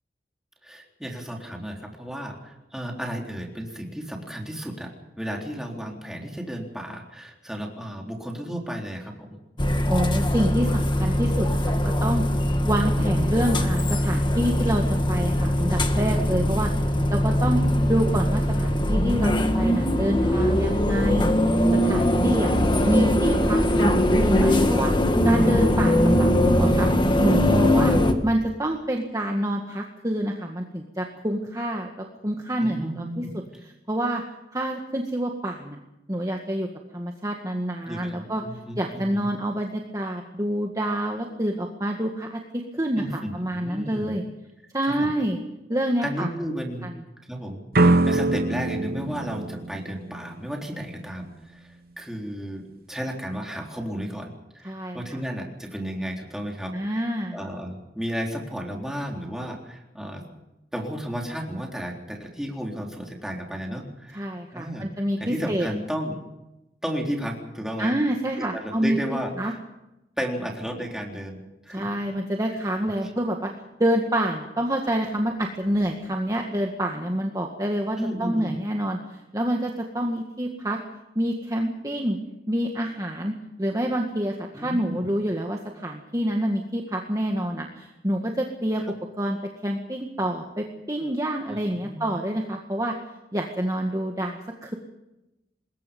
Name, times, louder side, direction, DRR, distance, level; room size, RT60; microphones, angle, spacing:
voice 1, 0.6-9.4 13.0-13.3 22.6-23.4 32.6-33.3 37.8-39.3 42.9-44.2 44.8-45.1 46.0-46.9 47.2-52.6 52.9-60.2 60.7-64.3 64.5-64.9 65.2-66.2 66.8-68.0 68.4-69.6 70.2-71.9 78.0-78.6 84.5-85.1 91.4-92.1, equal, 5° right, 0 dB, 3.8 m, -33 dB
sound 1, 9.6-28.1, left 1 dB, 25° left, 1.7 m, -21 dB
voice 2, 9.9-12.2 12.6-16.7 17.1-17.6 17.9-21.3 21.7-22.5 22.9-24.9 25.2-26.9 27.2-27.9 28.2-33.2 33.9-34.2 34.5-35.8 36.1-36.7 36.9-38.4 38.8-44.2 44.7-45.4 45.7-46.3 46.8-46.9 54.6-55.2 56.7-57.4 64.1-65.7 67.8-69.0 69.4-69.5 71.7-73.5 73.8-80.8 81.2-82.2 82.5-89.4 89.6-93.0 93.3-94.7, right 1 dB, 20° right, 1 dB, 1.8 m, -27 dB
sound 2, 47.7-50.6, right 2 dB, 55° right, 0.9 m, -23 dB
26.5 x 21.0 x 5.4 m, 0.93 s
head